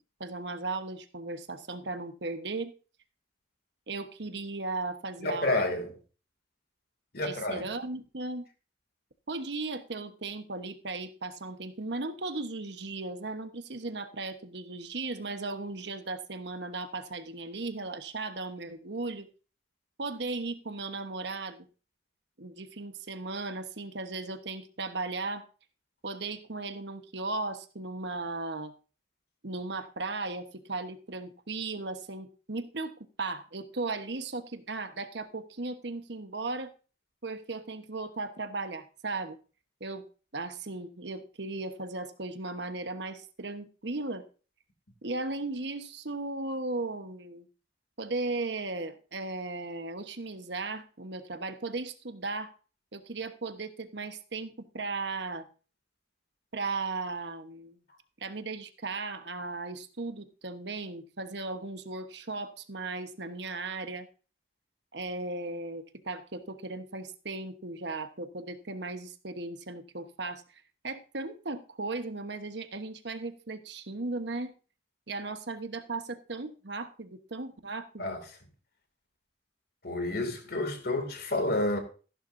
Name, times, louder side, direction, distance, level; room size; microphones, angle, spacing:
voice 1, 0.2-2.7 3.9-5.7 7.2-8.5 9.3-19.3 20.0-21.7 22.4-25.5 26.0-28.7 29.4-36.7 37.2-39.4 39.8-40.0 40.3-44.3 45.0-47.5 48.0-52.5 52.9-55.5 56.5-57.8 58.2-64.1 64.9-74.5 75.1-78.2, right 3 dB, 70° right, 1.2 m, -36 dB
voice 2, 5.2-6.0 7.1-7.6 78.0-78.2 79.8-81.8, left 2 dB, 55° left, 2.5 m, -29 dB
14.5 x 11.0 x 2.7 m
head